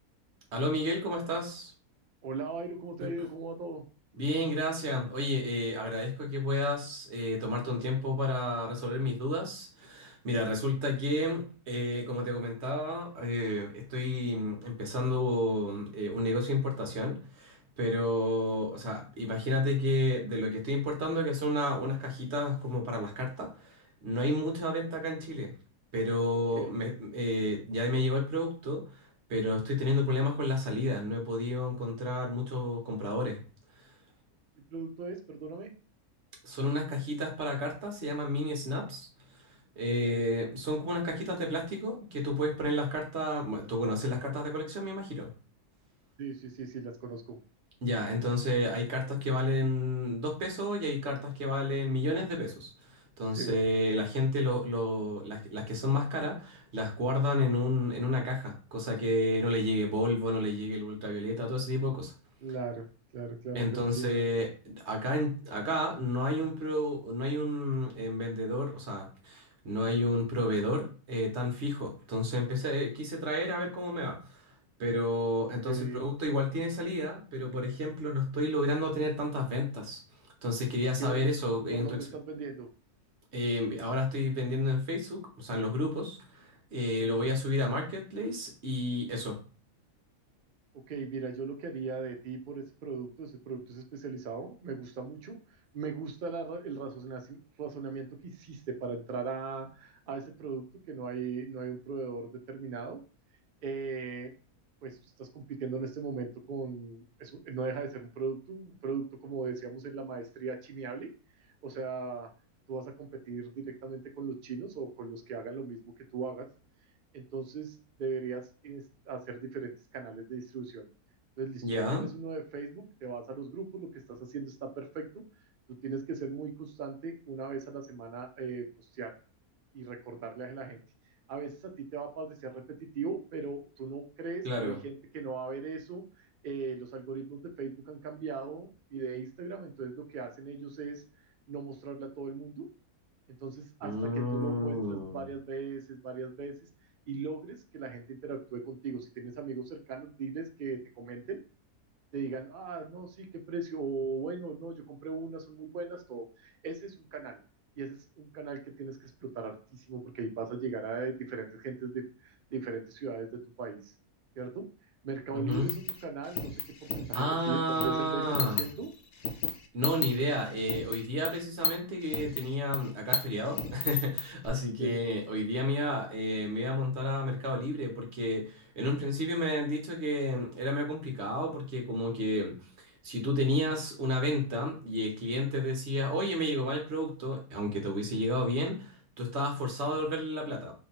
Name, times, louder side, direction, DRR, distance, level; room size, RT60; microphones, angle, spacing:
voice 1, 0.5-1.7 3.0-3.1 4.1-25.5 25.9-33.4 36.4-39.1 39.8-45.3 47.8-62.1 63.5-74.4 74.8-80.0 80.4-82.1 83.3-89.4 121.6-122.1 134.4-134.8 143.8-145.2 165.3-165.7 167.1-168.6 169.7-182.6 183.0-190.7, left 1 dB, 50° right, 1 dB, 1.1 m, -31 dB
voice 2, 2.2-3.9 26.5-26.7 34.7-35.7 40.1-40.2 46.2-47.4 53.3-53.5 62.4-62.9 63.1-64.2 75.7-76.0 81.0-81.2 81.7-82.7 87.0-87.2 90.9-95.4 95.7-103.0 103.6-104.3 104.8-111.1 111.6-112.3 112.7-116.5 117.1-120.9 121.4-125.2 125.8-129.1 129.7-130.8 131.3-132.6 132.9-141.0 141.5-142.7 143.4-146.5 147.1-151.4 152.1-157.4 157.8-163.9 164.4-164.6 165.0-168.9 174.8-175.0, right 4 dB, 75° right, 4 dB, 0.4 m, -38 dB
sound 1, 165.5-168.7 169.1-171.7 172.0-174.5, left 6 dB, 65° left, 0.8 m, -33 dB
2.9 x 2.7 x 4.2 m, 0.37 s
omnidirectional pair, 1.6 m